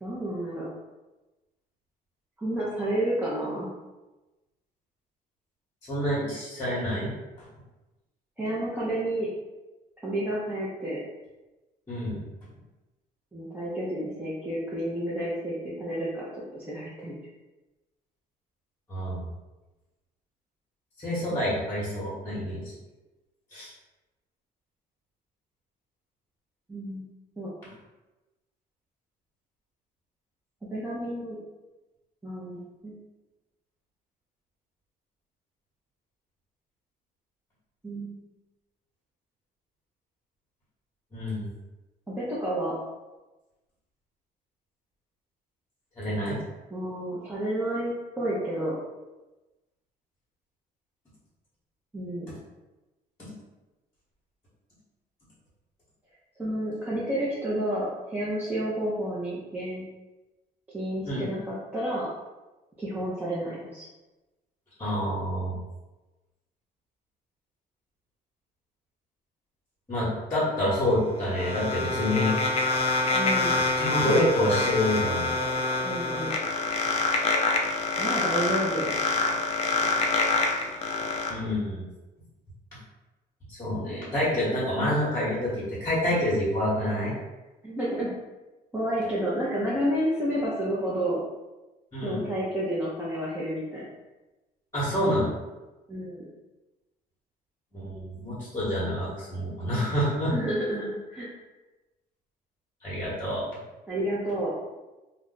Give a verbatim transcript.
どうなんやろ。そんなされるかな。そんなにされない？部屋の壁にカビが生えて、うん。退去時に請求、クリーニング代請求されるかちょっと調べてみる。ああ。清掃代がかかりそうなイメージ。うん。そう。壁紙の、あーうん、うん。壁とかは、されない？もうされないっぽいけど、うん。その借りてる人が部屋の使用方法に現金してうん。なかったら、基本されないらしい。ああ。まあ、だったらそうだね。だって別に、うん。自己教育をしてるんだもん。うんうん。まあ大丈夫よ。うん。そうね。だけど、なんかマンション借りるときって解体拒否怖くない？怖いけど、なんか長年住めば住むほど、そのうん。退去時のお金は減るみたい。あ、そうなの？うん。うん、もうちょっとじゃあ長く住もうかな。ありがとう。ありがとう。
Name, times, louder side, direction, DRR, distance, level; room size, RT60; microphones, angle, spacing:
voice 1, 0.0-0.7 2.4-3.7 8.4-9.3 10.0-11.0 13.3-16.2 16.5-17.1 26.7-27.0 27.4-27.5 30.7-31.4 32.2-32.9 37.8-38.2 42.1-42.8 46.7-48.8 51.9-52.4 56.4-59.8 60.7-62.1 62.8-63.9 73.1-73.6 75.8-76.4 78.0-78.9 87.6-88.1 88.7-91.2 92.0-93.8 95.9-96.2 100.3-101.3 103.9-104.5, right 1 dB, 10° right, -9 dB, 0.7 m, -30 dB
voice 2, 5.9-7.1 7.4-7.5 11.9-12.2 18.9-19.3 21.0-22.7 23.5-23.7 41.1-41.5 46.0-46.4 53.2-53.3 61.0-61.4 64.8-65.6 69.9-72.3 73.8-75.3 81.3-81.8 83.5-87.1 91.9-92.2 94.7-95.3 97.7-100.3 102.8-103.4, left 1 dB, 15° left, -8 dB, 1.2 m, -27 dB
sound 1, 70.8-81.3, left 3 dB, 40° left, 0.5 m, -26 dB
2.4 x 2.2 x 3.9 m, 1.1 s
cardioid pair, 110°, 17 cm